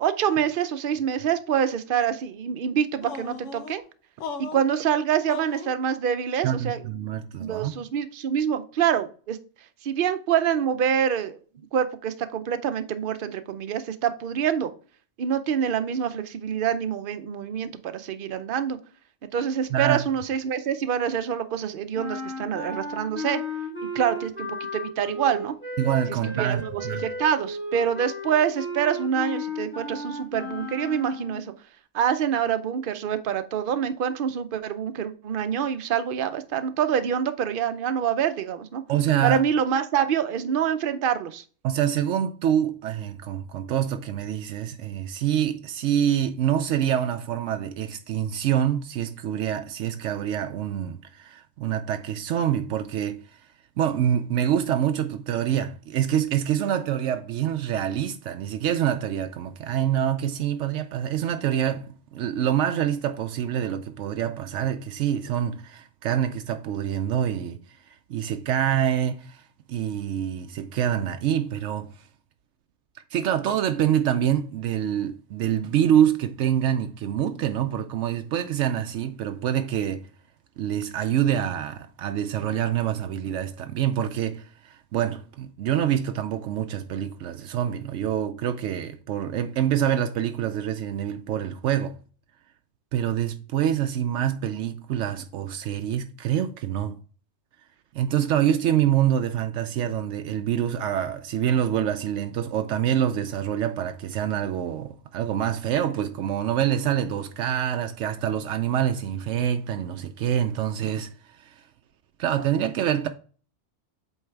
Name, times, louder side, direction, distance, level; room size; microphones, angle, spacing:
voice 1, 0.0-3.8 4.4-6.8 7.4-9.4 9.8-14.7 15.2-18.8 19.2-23.4 23.8-25.6 26.1-31.5 31.9-38.8 39.2-41.4, right 8 dB, 55° right, 0.7 m, -26 dB
sound 1, 3.0-3.7 4.2-4.7 5.3-5.7, left 5 dB, 90° left, 1.1 m, -36 dB
voice 2, 6.4-7.7 19.7-20.0 25.8-27.0 38.9-39.4 41.6-53.2 53.8-67.6 68.1-71.9 73.1-80.1 80.6-91.9 92.9-97.0 97.9-111.1 111.4-111.5 112.2-113.1, right 10 dB, 85° right, 0.9 m, -26 dB
sound 2, 21.9-31.5, left 1 dB, 10° left, 1.6 m, -34 dB
8.0 x 3.2 x 4.5 m
omnidirectional pair, 1.2 m